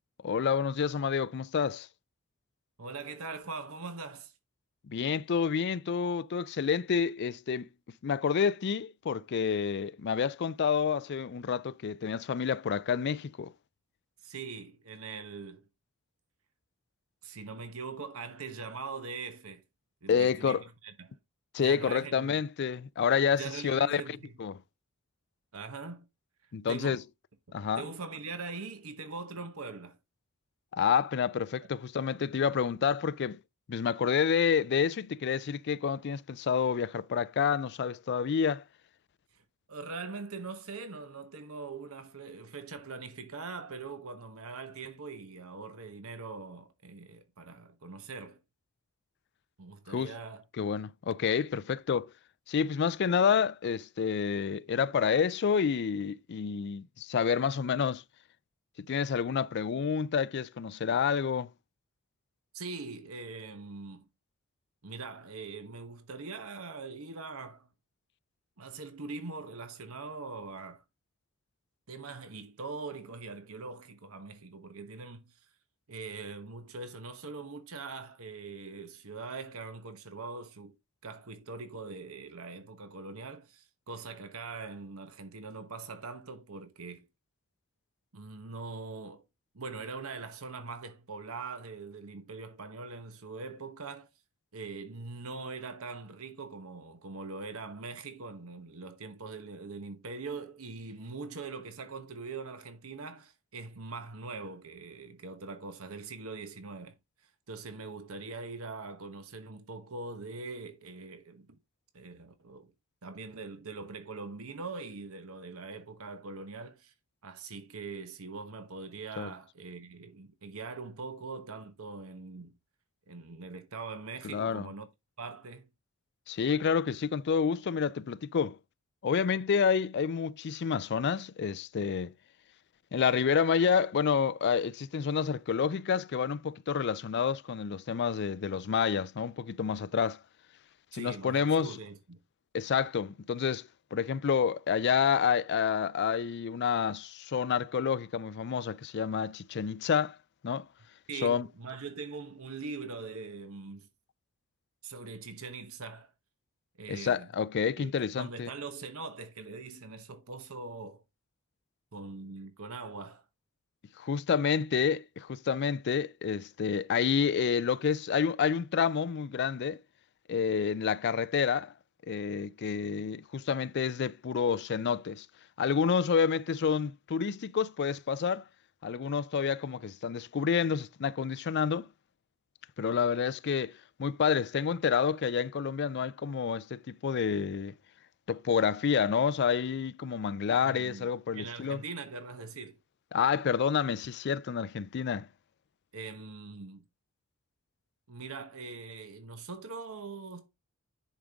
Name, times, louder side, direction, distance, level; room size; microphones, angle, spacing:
voice 1, 0.2-1.9 4.9-7.7 8.0-13.5 20.1-20.6 21.5-24.0 24.4-24.6 26.5-27.0 27.5-27.8 30.7-33.4 33.7-38.6 49.9-50.1 50.6-52.1 52.5-58.0 58.8-61.5 119.2-119.3 124.3-124.7 126.3-128.6 129.0-132.1 132.9-140.2 140.9-141.7 142.5-143.6 143.9-150.2 150.4-150.7 151.2-151.5 156.9-158.5 164.0-169.8 170.3-171.7 172.1-175.3 175.6-178.4 178.8-181.9 182.8-183.7 184.0-187.7 188.3-191.8 193.1-195.3, left 7 dB, 50° left, 0.4 m, -28 dB
voice 2, 2.8-4.3 14.2-15.6 17.2-19.6 20.0-21.1 21.6-22.4 23.3-24.3 25.5-26.1 26.7-27.0 27.8-30.0 39.3-39.4 39.7-48.4 49.6-50.4 62.5-64.0 64.8-67.7 68.6-70.8 71.9-75.4 75.9-80.7 81.0-87.1 88.1-89.2 89.5-94.1 94.5-106.9 107.5-111.6 111.9-112.7 113.0-116.9 117.2-122.6 123.1-124.9 125.2-125.7 140.9-142.2 151.1-153.9 154.8-156.1 156.8-157.3 157.8-161.0 161.9-163.2 190.6-191.1 191.3-192.8 195.9-196.8 198.1-200.5, right 4 dB, 75° right, 1.2 m, -42 dB
10.5 x 5.2 x 3.5 m
head